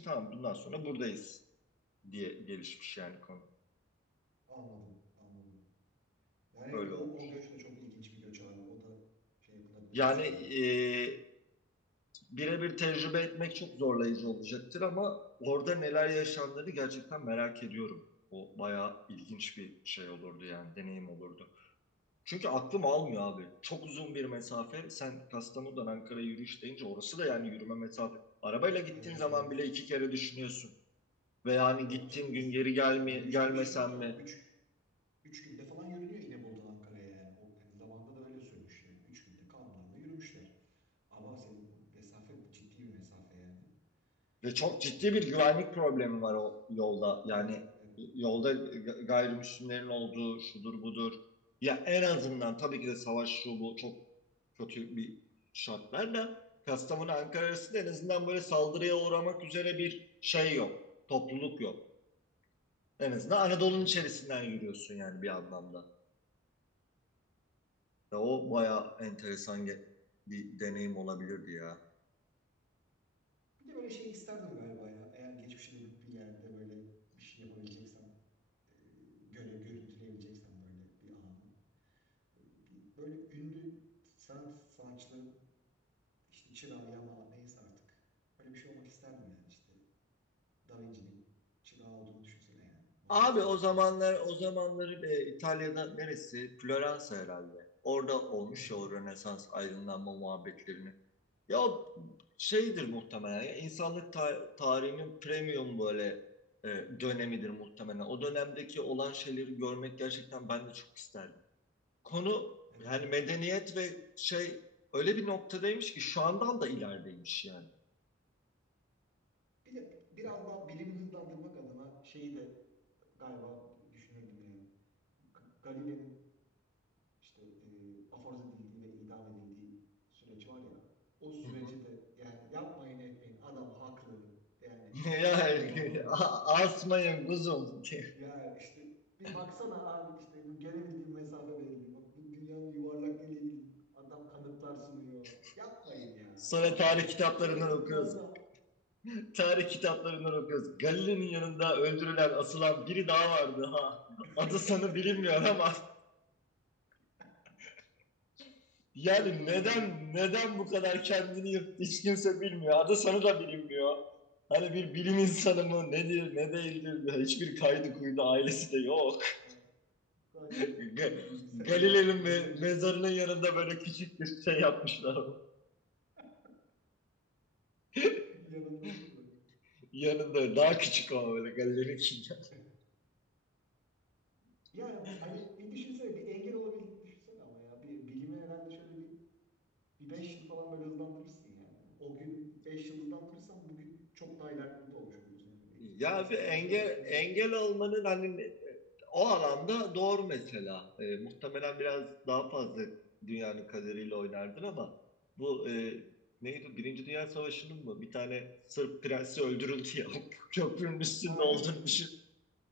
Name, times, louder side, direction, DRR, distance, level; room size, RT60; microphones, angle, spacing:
voice 1, 0.0-1.4 2.0-3.4 6.7-7.0 9.9-11.2 12.3-18.0 18.3-21.3 22.3-28.2 28.4-30.7 31.4-34.1 44.4-47.6 48.0-51.2 51.6-54.0 54.6-55.1 55.5-56.4 56.7-60.8 61.1-61.8 63.0-65.8 68.1-69.8 70.3-71.8 93.1-100.9 101.5-102.1 102.4-106.2 106.6-111.3 112.0-114.6 114.9-117.7 131.6-131.7 134.9-138.1 139.2-139.3 145.4-145.5 146.4-148.1 149.0-154.0 154.4-155.8 157.6-157.7 158.4-158.5 158.9-164.0 164.5-169.4 170.5-171.2 171.5-175.3 177.9-178.2 178.8-179.0 179.9-182.5 195.8-198.8 199.1-202.9 203.2-204.9 205.4-206.0 206.4-212.1, left 3 dB, 40° left, 6 dB, 0.8 m, -34 dB
voice 2, 4.5-5.6 6.5-9.0 9.4-10.4 28.9-29.4 31.9-34.4 35.2-40.5 41.1-43.7 44.9-45.4 46.2-46.3 47.3-48.0 48.2-48.4 63.7-63.9 73.6-76.8 77.1-78.1 78.7-81.5 82.3-83.7 84.2-85.3 86.3-87.7 88.4-89.8 90.6-91.2 91.6-93.9 98.5-98.8 112.7-112.9 119.6-122.5 123.1-124.7 125.3-126.1 127.2-129.7 130.1-130.8 131.2-134.3 134.6-135.0 135.4-136.3 138.1-138.9 139.2-147.0 147.4-148.3 154.2-155.2 159.0-159.9 169.4-169.6 170.3-170.7 171.0-172.7 178.4-179.3 182.5-182.6 184.7-189.1 190.0-195.8 196.1-197.3 211.3-211.6, right 1 dB, 55° right, 2 dB, 4.7 m, -48 dB
13.0 x 12.0 x 7.9 m, 0.89 s
head